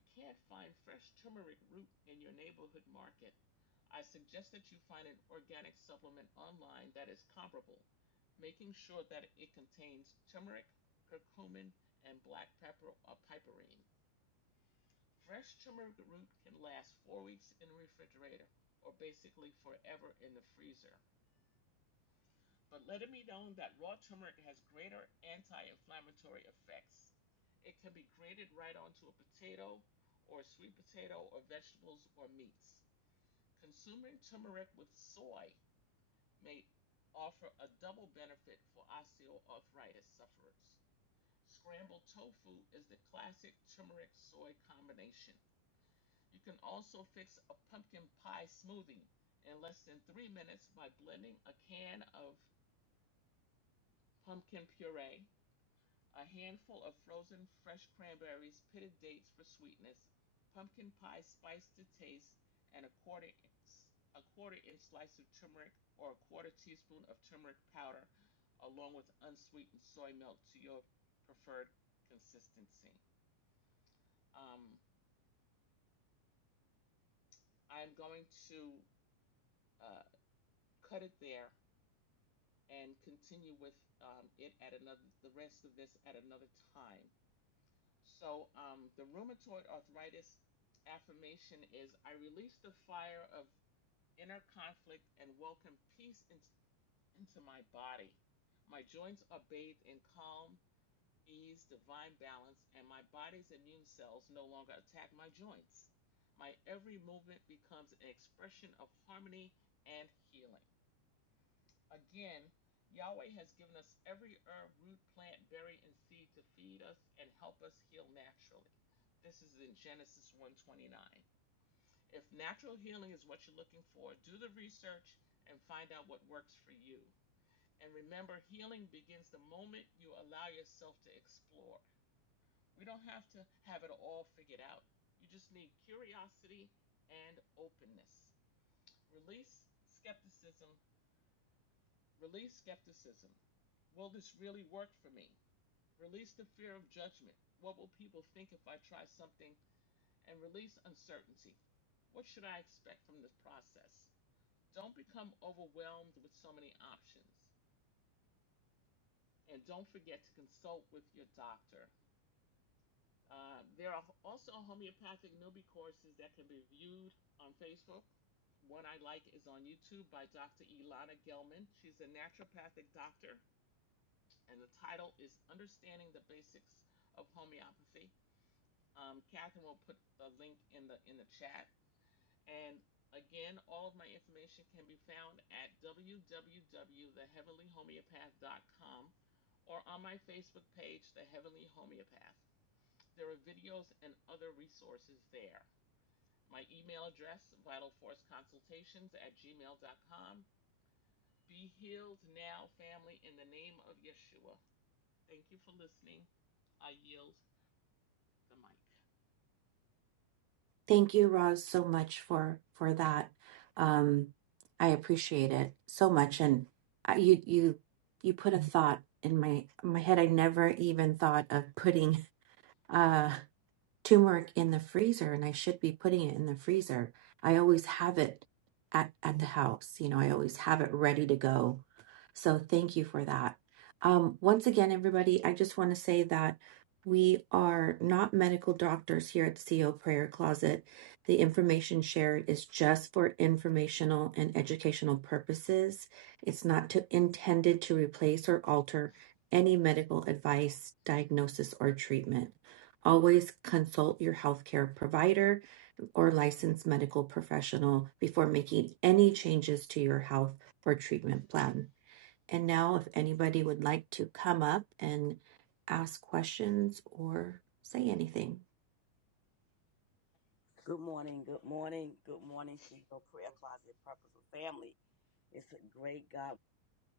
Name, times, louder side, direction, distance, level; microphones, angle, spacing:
voice 1, 0.0-3.4 3.9-7.9 8.4-10.7 11.1-13.9 15.2-18.5 18.8-21.0 22.4-27.1 27.6-32.8 33.6-35.6 36.4-36.7 37.1-40.8 41.5-45.4 46.1-49.1 49.4-52.5 54.2-55.3 56.1-60.1 60.5-62.4 62.7-63.4 63.7-70.9 71.3-71.7 72.1-73.0 74.3-74.8 77.3-78.9 79.8-80.1 80.8-81.6 82.7-87.1 88.0-90.4 90.9-93.5 94.2-96.5 97.1-98.2 98.7-100.6 101.3-105.9 106.4-109.5 109.9-110.6 111.9-112.5 112.9-118.7 119.2-121.3 121.8-125.2 125.5-127.1 127.5-131.8 132.8-134.8 135.2-136.7 137.1-138.3 138.9-139.7 139.9-140.8 142.2-143.4 143.9-145.4 146.0-149.6 150.2-151.6 152.1-154.1 154.7-157.5 159.5-161.9 163.2-168.1 168.6-173.4 174.3-178.1 179.0-181.7 182.0-182.9 183.1-189.1 189.7-192.4 193.0-195.7 196.5-200.5 201.5-204.6 205.3-206.3 206.8-207.4 208.5-209.1 249.1-249.3 261.3-261.5 272.8-273.0, left 8 dB, 85° left, 4.2 m, -57 dB
voice 2, 210.9-214.3 214.8-216.7 217.1-217.8 218.2-222.3 222.9-223.5 224.0-228.4 228.9-236.8 237.1-265.4 265.9-267.6 267.9-268.6, right 17 dB, 80° right, 1.8 m, -31 dB
voice 3, 270.8-274.2 274.5-274.9 275.5-276.6, left 5 dB, 40° left, 3.3 m, -46 dB
omnidirectional pair, 3.6 m